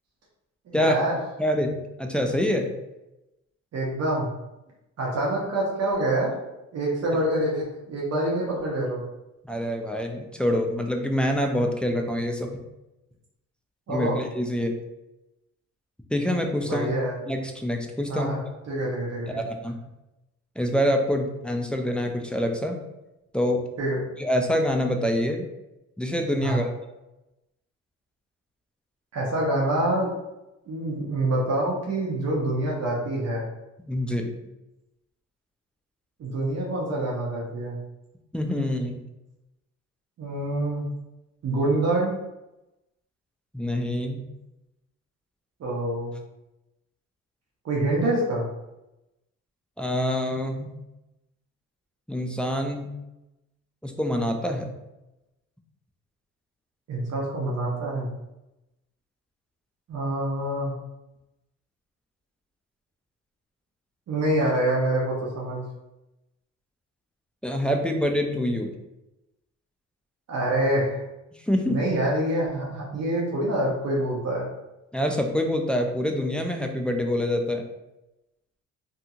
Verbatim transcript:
क्या? यार क्या रे? अच्छा, सही है। एकदम अचानक आज क्या हो गया यार। एक से बढ़कर एक एक बारी में ही पकड़ ले रहे हो। अरे भाई छोड़ो, मतलब कि मैं ना बहुत खेल रखा हूँ ये सब। ये मेरे ओहो। लिए इजी है। ठीक है, मैं पूछता हूँ। बढ़िया है। नेक्स्ट नेक्स्ट पूछता हाँ हूँ। हाँ, ठीक है ठीक है ठीक है ठीक क्या है। था? इस बार आपको आंसर देना है कुछ अलग सा। तो ठीक है। ऐसा गाना बताइए जिसे दुनिया हाँ गा। हाँ। ऐसा गाना। हम्म, बताओ कि जो दुनिया गाती है। जी। दुनिया कौन सा गाना गाती है? हम्म, गुणगान। नहीं। तो कोई हिंट है इसका? आ, इंसान उसको मनाता है। इंसान उसको मनाता है। आ, नहीं आ रहा यार मेरे को तो समझ। Happy birthday to you. अरे नहीं यार, ये ये थोड़ी ना हर कोई बोलता है। यार सबको ही बोलता है, पूरे दुनिया में हैप्पी बर्थडे बोला जाता है।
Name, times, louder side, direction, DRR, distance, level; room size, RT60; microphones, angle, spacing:
voice 1, 0.7-1.1 3.7-4.3 5.0-6.3 6.7-9.0 13.9-14.2 16.6-17.1 18.1-18.4 18.7-19.3 23.8-24.0 26.4-26.6 29.1-30.1 30.7-33.4 36.2-37.8 40.2-40.9 41.4-42.2 45.6-46.1 47.6-48.4 56.9-58.1 59.9-60.7 64.1-65.6 70.3-71.0 71.7-74.5, right 1 dB, 55° right, -4 dB, 0.8 m, -26 dB
voice 2, 1.4-2.7 9.4-12.6 13.9-14.8 16.1-16.9 17.3-18.3 19.3-19.8 20.6-22.8 23.3-23.6 24.2-25.4 26.0-26.7 33.9-34.4 38.3-39.0 43.5-44.3 49.8-50.7 52.1-52.9 53.8-54.7 67.4-68.7 71.5-71.8 74.9-77.7, equal, 5° left, 2 dB, 0.3 m, -26 dB
2.7 x 2.7 x 2.4 m, 0.95 s
cardioid pair, 90°, 30 cm